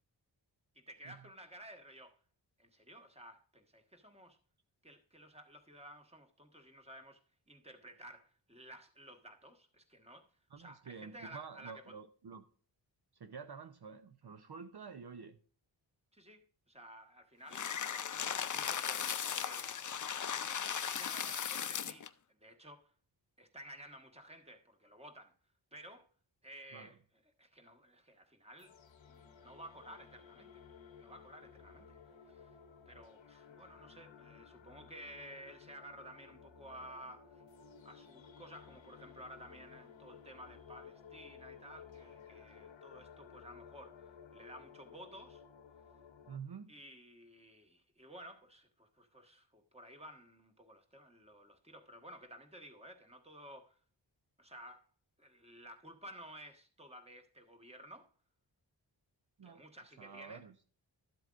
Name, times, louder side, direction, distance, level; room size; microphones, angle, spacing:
voice 1, 0.7-2.2 2.6-4.4 4.8-7.2 7.5-10.3 10.6-12.0 16.1-22.9 23.4-25.3 25.7-26.1 26.4-27.0 27.4-28.7 29.1-30.6 31.0-32.0 32.3-32.5 32.9-37.4 37.8-45.4 45.9-46.0 46.7-53.8 54.4-54.9 55.2-58.1 59.4-60.4, right 1 dB, 15° right, 1.4 m, -54 dB
voice 2, 10.5-12.4 13.1-15.4 26.7-27.0 46.3-46.7 59.4-59.6 60.0-60.6, right 6 dB, 60° right, 0.7 m, -49 dB
sound 1, 17.5-22.1, left 8 dB, 45° left, 0.5 m, -37 dB
sound 2, 28.6-46.4, left 6 dB, 80° left, 0.9 m, -56 dB
12.5 x 7.8 x 2.5 m
wide cardioid pair, 90°, 45 cm